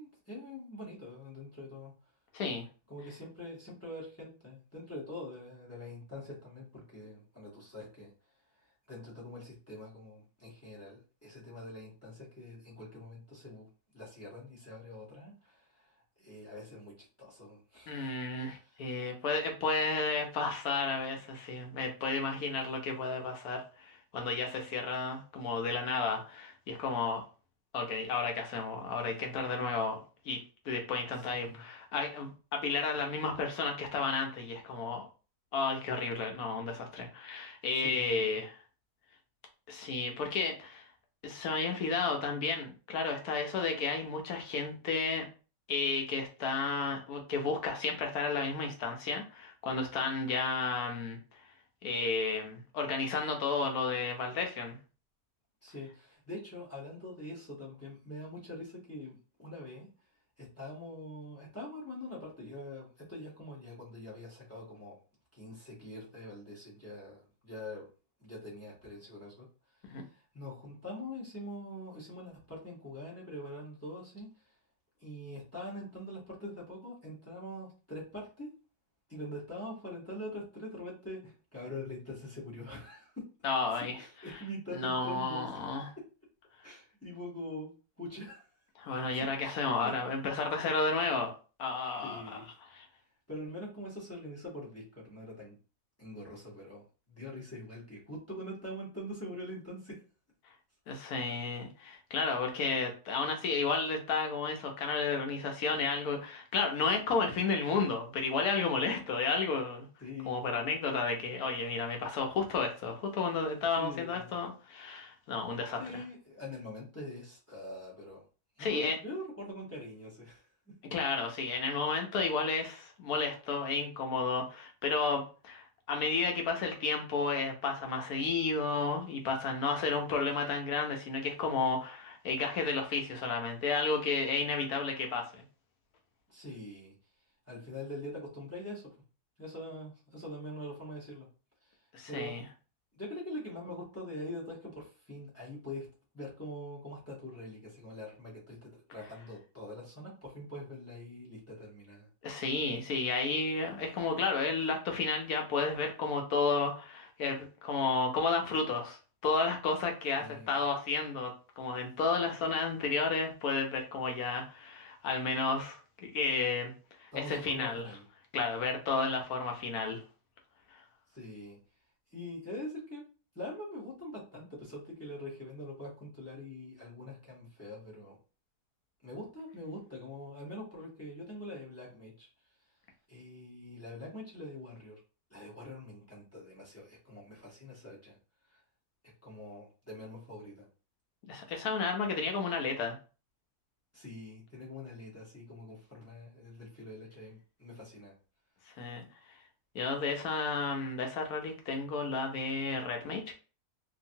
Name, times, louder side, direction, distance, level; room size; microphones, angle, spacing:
voice 1, 0.0-1.9 2.9-8.1 8.5-13.7 13.9-18.8 31.3-31.7 37.8-38.4 55.6-59.9 60.4-65.0 65.3-67.9 68.2-69.5 69.7-74.5 75.0-78.5 79.1-83.2 84.0-85.6 86.6-88.5 89.4-89.5 89.8-89.9 92.0-92.6 93.3-95.6 96.0-100.0 110.0-110.5 113.7-114.3 115.8-118.2 118.6-120.5 136.3-136.9 137.5-139.0 139.4-141.3 141.6-142.3 142.9-145.9 146.1-152.1 160.1-160.5 167.1-168.0 171.1-171.6 172.1-173.0 173.3-178.2 179.0-182.3 183.1-185.0 185.3-188.2 188.5-188.6 189.2-190.7 193.9-198.1, left 1 dB, 10° left, 0.8 m, -44 dB
voice 2, 17.9-27.2 27.7-30.0 30.2-30.4 30.6-35.1 35.5-38.5 39.7-40.8 41.2-45.2 45.7-51.2 51.8-54.8 69.9-70.0 83.4-83.9 84.7-85.9 88.8-91.3 91.6-92.4 92.7-92.9 100.9-109.9 110.3-116.0 118.6-119.0 120.9-135.4 141.9-142.4 152.2-166.7 167.0-167.8 168.3-170.0 170.7-170.8 191.3-193.0 198.8-199.0 199.7-203.3, left 4 dB, 75° left, 1.2 m, -32 dB
2.8 x 2.5 x 2.7 m
omnidirectional pair, 1.6 m